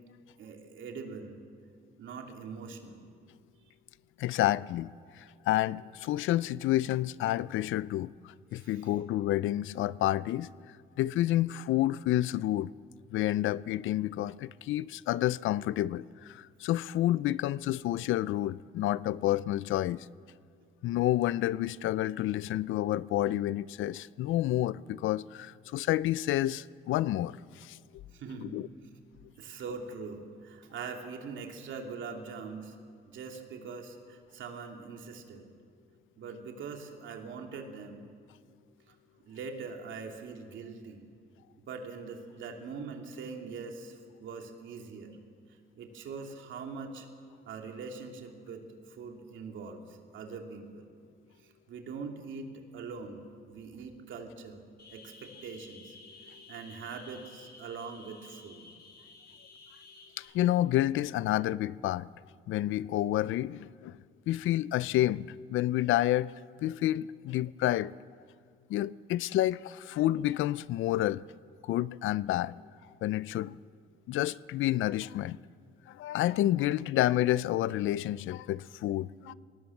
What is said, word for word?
e- edible, not emotional. Exactly. And social situations add pressure too. If we go to weddings or parties, refusing food feels rude. We end up eating because it keeps others comfortable. So, food becomes a social rule, not a personal choice. No wonder we struggle to listen to our body when it says no more because society says one more. So true. I have eaten extra gulab jams just because someone insisted. But because I wanted them, later I feel guilty. But in the, that moment, saying yes was easier. It shows how much our relationship with food involves other people. We don't eat alone, we eat culture, expectations, and habits along with food. You know, guilt is another big part. When we overeat, we feel ashamed. When we diet, we feel deprived. You, it's like food becomes moral, good and bad, when it should just be nourishment. I think guilt damages our relationship with food.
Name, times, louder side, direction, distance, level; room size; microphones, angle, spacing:
voice 1, 0.4-1.4 2.0-3.0 8.5-8.9 28.1-28.6 29.2-32.8 33.1-35.5 36.2-38.0 39.2-41.1 41.7-45.2 45.7-47.1 47.4-50.9 51.4-56.0 56.5-58.7 79.2-79.4, right 5 dB, 75° right, 2.9 m, -43 dB
voice 2, 4.2-4.9 5.2-12.7 13.1-20.1 20.8-27.8 28.4-28.6 60.2-62.1 62.5-64.0 64.3-66.3 66.6-67.9 68.7-71.2 71.6-72.5 73.0-73.6 74.1-75.4 75.9-79.3, left 14 dB, 80° left, 0.5 m, -29 dB
sound 1, 54.8-60.3, left 3 dB, 55° left, 6.0 m, -53 dB
22.5 x 18.5 x 7.2 m
cardioid pair, 90°, 20 cm